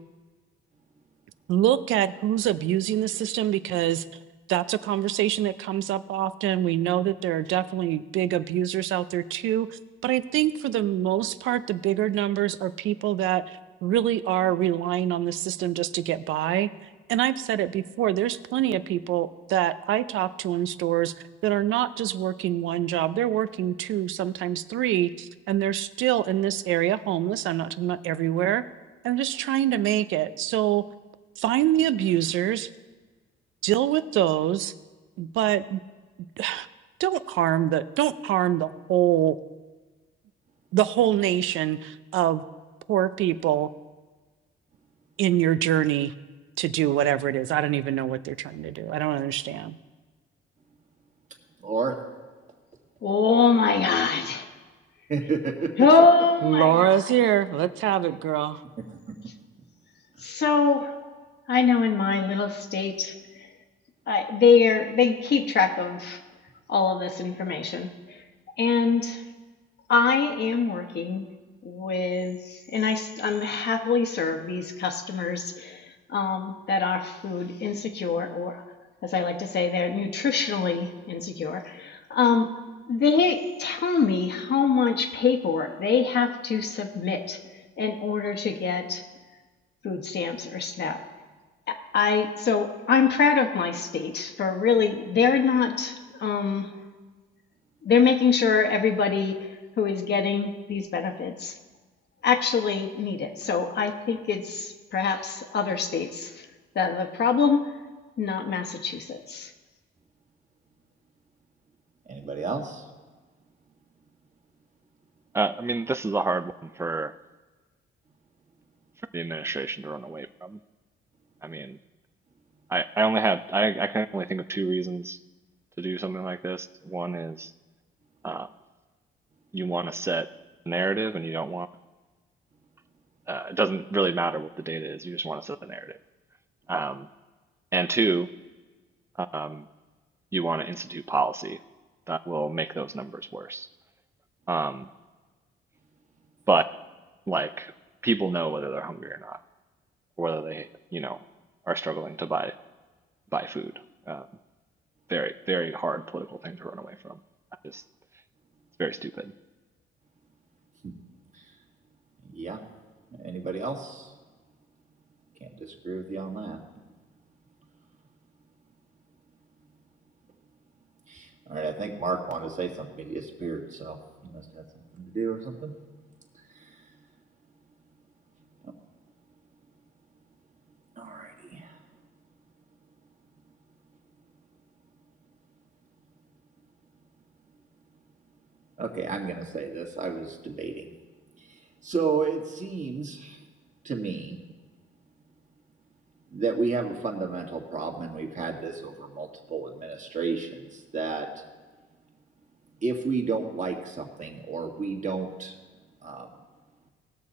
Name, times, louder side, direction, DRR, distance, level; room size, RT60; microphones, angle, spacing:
voice 1, 1.5-4.0 4.5-16.7 17.1-21.1 21.4-28.6 29.0-30.9 31.4-32.7 33.6-34.7 35.2-35.8 36.4-36.7 37.0-39.4 40.7-42.4 42.9-43.7 45.2-46.1 46.6-49.8 56.4-58.6, right 12 dB, 85° right, 14 dB, 0.5 m, -25 dB
voice 2, 51.6-51.9 55.1-55.7 60.2-60.4 112.1-112.9 160.8-160.9 161.3-161.4 162.3-162.6 163.2-164.1 165.4-166.6 171.1-174.6 174.9-175.7 176.3-176.7 181.0-181.8 188.8-190.9 191.4-193.4 193.8-194.4 196.3-201.3 202.8-205.5 206.0-206.3, right 4 dB, 40° right, 2 dB, 1.7 m, -32 dB
voice 3, 53.0-54.5 55.8-56.9 60.2-60.9 61.5-63.5 64.1-66.2 66.7-68.2 68.6-69.2 69.9-71.2 71.6-78.6 79.0-82.5 82.9-87.4 87.8-89.0 89.8-91.0 91.7-96.7 97.8-99.5 99.8-101.5 102.2-106.4 106.7-107.6 108.2-109.5, left 5 dB, 55° left, 6 dB, 1.3 m, -24 dB
voice 4, 115.3-117.1 119.1-120.6 121.4-121.8 122.7-125.2 125.8-127.5 128.2-128.5 129.5-130.3 130.7-131.7 133.3-136.0 136.7-137.1 137.7-138.3 139.2-139.7 140.3-141.6 142.1-143.7 144.5-144.9 146.5-146.6 147.3-147.7 148.0-149.4 150.2-151.2 151.7-152.6 153.3-153.7 154.1-154.3 155.1-157.2 157.6-157.8 158.8-159.3, right 3 dB, 15° right, 13 dB, 0.4 m, -29 dB
19.0 x 6.5 x 4.2 m, 1.3 s
cardioid pair, 90°, 20 cm